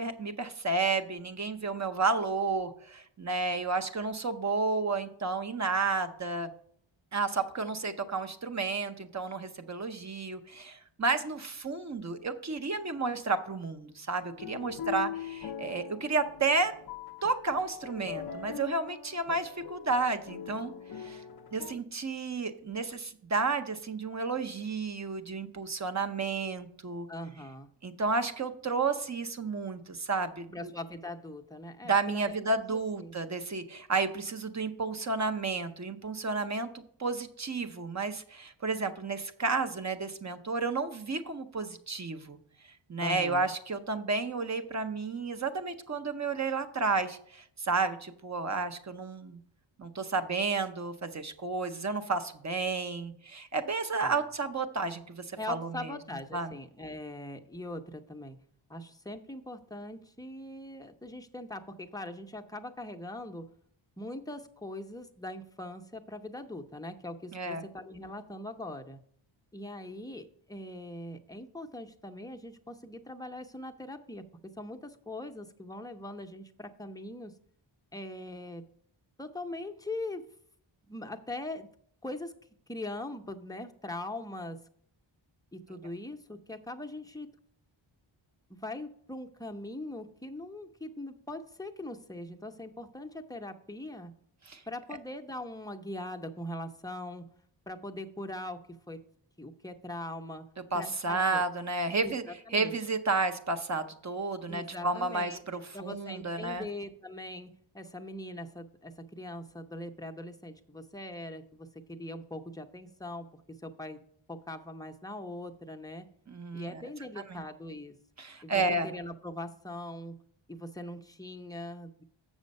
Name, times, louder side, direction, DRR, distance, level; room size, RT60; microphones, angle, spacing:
voice 1, 0.0-6.5 7.1-16.7 17.2-21.2 21.5-27.1 27.8-30.7 31.8-42.4 42.9-49.4 49.8-56.0 56.3-56.5 67.3-67.6 94.5-94.6 100.7-102.2 102.5-106.7 116.3-116.8 117.3-117.4 118.2-118.9, right 3 dB, 35° right, 10 dB, 0.7 m, -32 dB
sound 1, 14.2-21.7, left 9 dB, 50° left, 0.6 m, -41 dB
voice 2, 27.1-27.7 30.5-33.1 43.0-43.5 54.0-54.2 55.4-58.4 58.7-63.5 64.0-69.0 69.5-74.2 74.6-77.3 77.9-78.6 79.2-80.2 80.9-81.7 82.0-82.3 82.7-84.6 85.5-87.3 88.5-94.1 94.7-97.3 97.7-99.0 99.4-100.4 100.7-101.4 102.0-102.7 104.5-105.4 105.7-114.0 114.3-116.1 116.5-118.0 118.4-120.2 120.5-122.0, left 1 dB, 10° left, 3 dB, 0.6 m, -41 dB
7.5 x 6.3 x 5.3 m, 0.63 s
wide cardioid pair, 115°, 49 cm